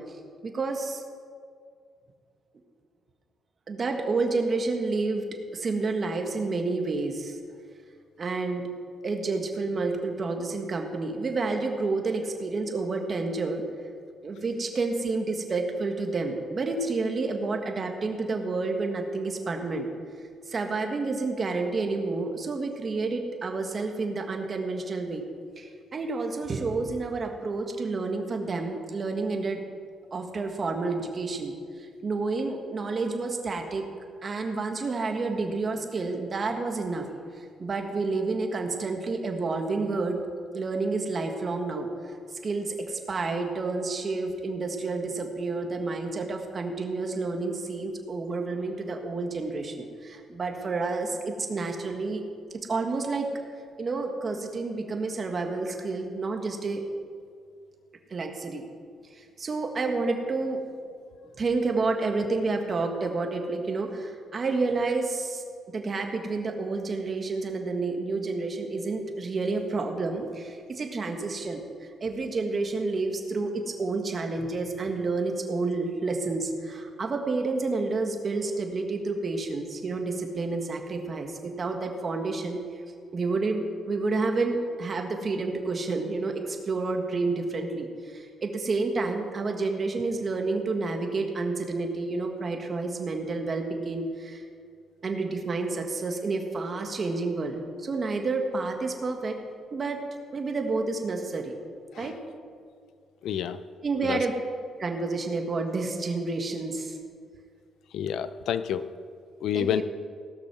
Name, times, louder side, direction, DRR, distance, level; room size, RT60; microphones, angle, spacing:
voice 1, 0.4-1.0 3.7-5.3 5.5-7.4 8.2-8.7 9.0-13.6 14.2-19.9 20.5-25.2 25.6-29.6 30.1-31.5 31.8-33.9 34.2-37.1 37.3-40.2 40.5-41.9 42.3-52.2 52.7-53.3 53.8-56.8 58.1-58.6 59.1-60.6 61.4-65.4 65.7-82.6 83.1-94.4 95.0-99.4 99.7-100.0 100.3-101.5 102.0-102.1 103.8-104.3 104.8-107.0 109.5-109.8, right 3 dB, 40° right, 3 dB, 1.6 m, -29 dB
voice 2, 103.2-103.6 104.1-104.2 107.9-108.8 109.4-109.8, left 9 dB, 75° left, 13 dB, 0.5 m, -28 dB
17.5 x 6.2 x 5.9 m, 2.2 s
cardioid pair, 90°, 0 cm